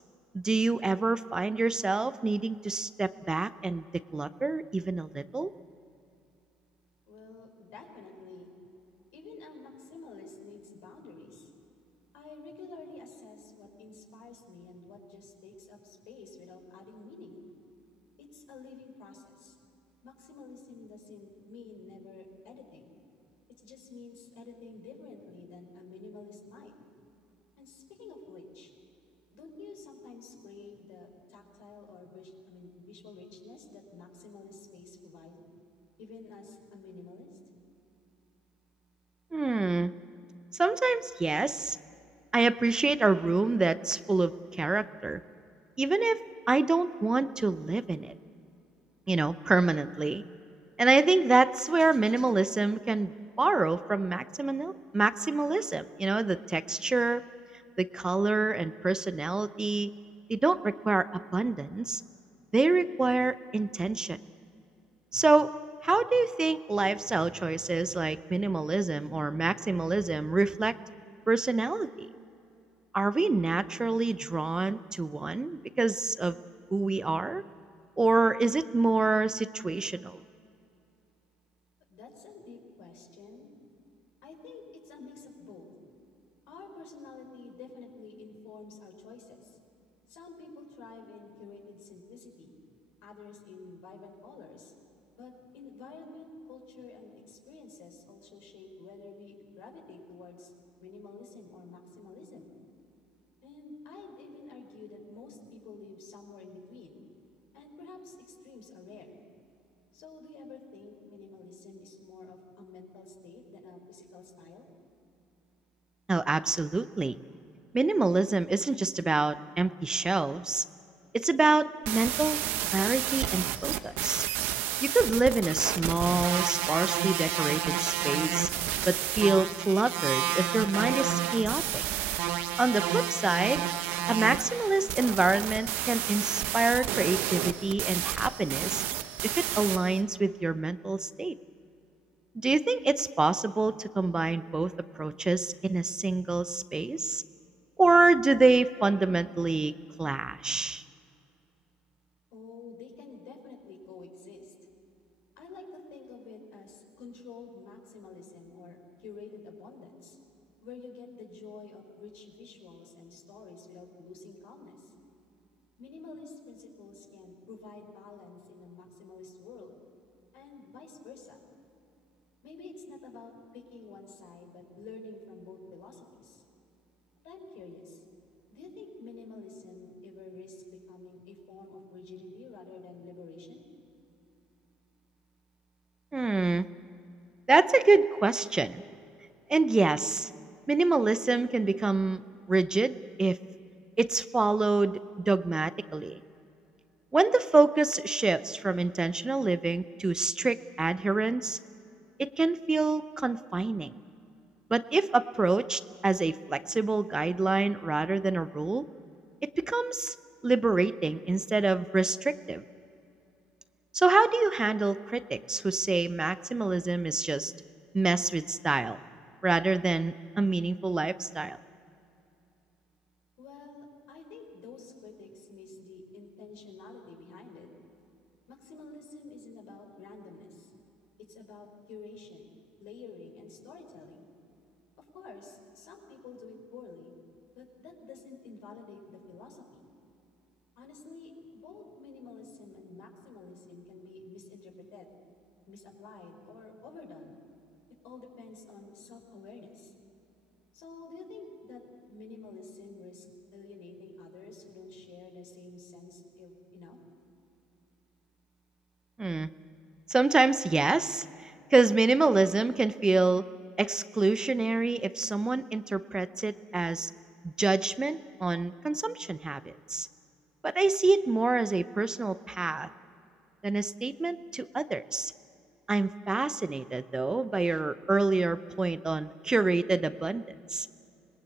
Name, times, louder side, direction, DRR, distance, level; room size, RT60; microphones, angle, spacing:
voice 1, 0.3-3.8 4.1-5.5 39.3-39.9 40.6-41.8 42.3-45.2 45.8-46.2 46.5-48.1 49.1-50.2 50.8-57.2 57.8-59.9 60.3-61.1 61.3-62.0 62.5-64.2 65.1-65.5 65.8-70.7 71.3-72.1 72.9-76.4 76.7-77.4 78.0-80.2 116.1-117.2 117.7-120.6 121.1-124.2 124.8-128.5 128.9-131.8 132.6-133.7 134.1-138.8 139.2-141.3 142.3-147.2 147.8-149.7 150.0-150.8 186.1-186.7 187.5-188.8 189.5-190.3 190.7-192.2 192.5-193.4 194.0-195.0 195.3-196.2 197.1-201.6 202.2-204.0 204.7-208.9 209.4-210.2 210.4-212.6 213.9-217.5 217.9-219.0 219.4-221.6 259.2-259.5 260.1-263.5 263.8-267.1 267.4-270.1 270.6-272.9 273.6-275.3 275.9-280.4 280.7-280.9, right 3 dB, 20° right, 14 dB, 0.7 m, -27 dB
voice 2, 7.1-8.5 9.1-11.5 12.1-17.4 18.2-19.5 20.0-23.0 23.6-26.7 27.6-28.7 29.3-35.4 36.0-37.3 81.9-83.5 84.2-85.7 86.5-89.6 90.1-92.5 93.0-94.7 95.1-100.5 100.8-102.5 103.4-107.0 107.5-109.1 109.9-114.7 152.3-154.5 155.4-160.2 160.6-164.9 165.8-169.8 170.3-171.4 172.4-176.4 177.2-178.0 178.5-183.6 223.4-227.7 228.5-230.7 231.2-234.3 235.1-237.1 237.5-239.9 240.8-245.1 245.7-247.4 248.0-249.9 250.7-251.8 252.1-253.2 253.5-257.0, left 4 dB, 75° left, 2 dB, 5.0 m, -49 dB
sound 1, 121.6-121.7 121.9-140.0, right 12 dB, 70° right, 0.9 m, -31 dB
26.0 x 19.5 x 8.4 m, 2.8 s
supercardioid pair, 85°, 4 cm